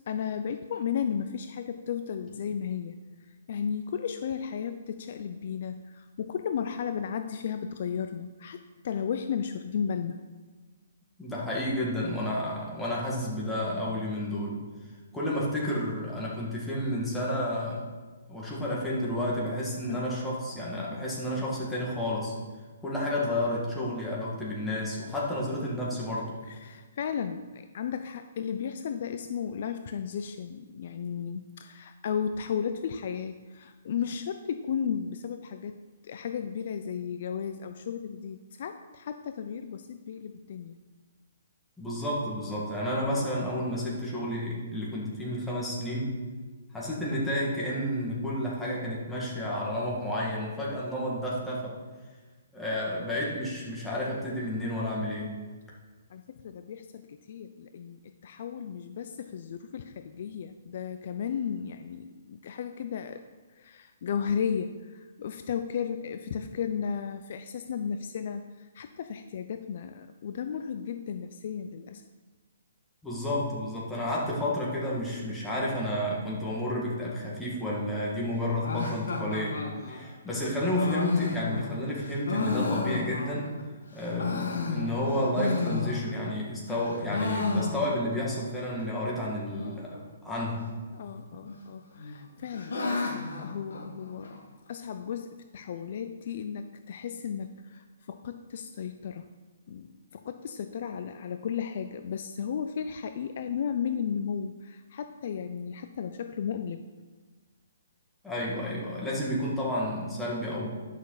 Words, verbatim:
أنا بقيت مؤمنة إن مفيش حاجة بتفضل زي ما هي، يعني كل شوية الحياة بتتشقلب بينا، وكل مرحلة بنعدي فيها بتغيرنا حتى لو إحنا مش واخدين بالنا. ده حقيقي جدا وانا وانا حاسس بده اول يومين دول. كل ما افتكر انا كنت فين من سنة واشوف انا فين دلوقتي، بحس ان انا الشخص يعني بحس ان انا شخص تاني خالص. كل حاجة اتغيرت، شغلي، علاقتي بالناس، وحتى نظرتي لنفسي برضه. فعلا عندك حق، اللي بيحصل ده اسمه life transition، يعني أو تحولات في الحياة. ومش شرط يكون بسبب حاجات حاجة كبيرة زي جواز أو شغل جديد، ساعات حتى تغيير بسيط بيقلب الدنيا. بالظبط بالظبط، يعني انا مثلا اول ما سبت شغلي اللي كنت فيه من خمس سنين، حسيت اني تايه، كأن كل حاجة كانت ماشية على نمط معين وفجأة النمط ده اختفى. آه، بقيت مش مش عارف ابتدي منين ولا اعمل ايه. على فكرة ده بيحصل كتير، لأن التحول مش بس في الظروف الخارجية، ده كمان يعني حاجة كده جوهرية، في توكر في تفكيرنا، في إحساسنا بنفسنا، حتى في احتياجاتنا، وده مرهق جدا نفسيا للأسف. بالظبط بالظبط، انا قعدت فتره كده مش مش عارف انا كنت بمر باكتئاب خفيف ولا دي مجرد فتره انتقاليه. بس اللي خلاني فهمت يعني اللي خلاني فهمت ان ده طبيعي جدا. آم، ان هو لايف ترانزيشن، يعني استو يعني بستوعب اللي بيحصل فعلا، اني قريت عن ال... عنه. اه اه اه فعلا. بص، هو هو أصعب جزء في التحولات دي إنك تحس إنك فقدت السيطرة فقدت السيطرة على على كل حاجة، بس هو في الحقيقة نوع من النمو، حتى يعني حتى لو شكله مؤلم. ايوه ايوه، لازم يكون طبعا سلبي او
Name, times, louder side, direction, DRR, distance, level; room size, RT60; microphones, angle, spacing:
voice 1, 0.1-10.2 19.9-20.0 26.5-40.8 56.1-72.0 90.9-94.4 94.7-99.3 99.7-106.8, left 7 dB, 50° left, 9 dB, 0.4 m, -34 dB
voice 2, 11.2-14.6 15.1-17.8 18.3-22.3 22.8-26.3 41.8-46.1 46.7-51.7 52.5-55.3 73.0-79.6 79.9-83.5 83.9-90.7 108.2-110.7, left 1 dB, 5° left, -6 dB, 1.7 m, -31 dB
sound 1, 78.6-83.6 84.0-86.4 86.7-88.2 88.5-88.6 88.8-88.9 89.5-90.0 91.0-91.6 92.0-94.4, left 4 dB, 85° left, 1.5 m, -32 dB
10.5 x 6.3 x 4.0 m, 1.4 s
hypercardioid pair, 165°, 0 cm